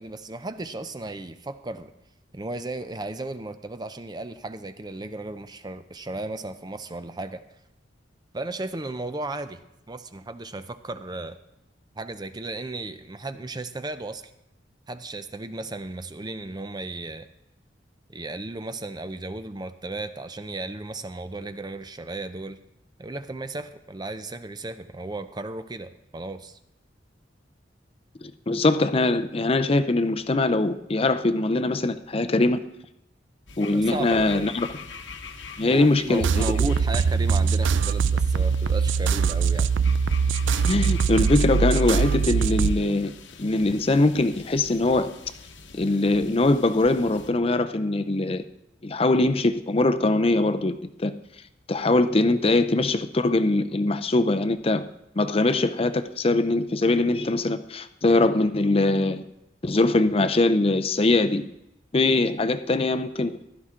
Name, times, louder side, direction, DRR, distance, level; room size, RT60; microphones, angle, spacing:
voice 1, 0.0-1.9 2.3-7.4 8.3-9.6 9.9-11.4 12.0-14.2 14.9-17.3 18.1-22.6 23.0-26.6 33.7-34.5 35.7-39.7, right 2 dB, 20° right, 11 dB, 0.5 m, -35 dB
voice 2, 28.2-32.6 33.6-34.7 35.6-36.4 40.7-43.1 43.4-45.1 45.7-48.4 48.8-51.1 51.7-54.8 55.2-59.2 59.6-61.5 61.9-63.4, left 2 dB, 30° left, 10 dB, 0.5 m, -22 dB
sound 1, 33.5-47.3, left 5 dB, 85° left, 1.3 m, -44 dB
sound 2, 36.2-42.8, right 5 dB, 80° right, 0.4 m, -22 dB
15.5 x 12.0 x 3.7 m, 0.85 s
head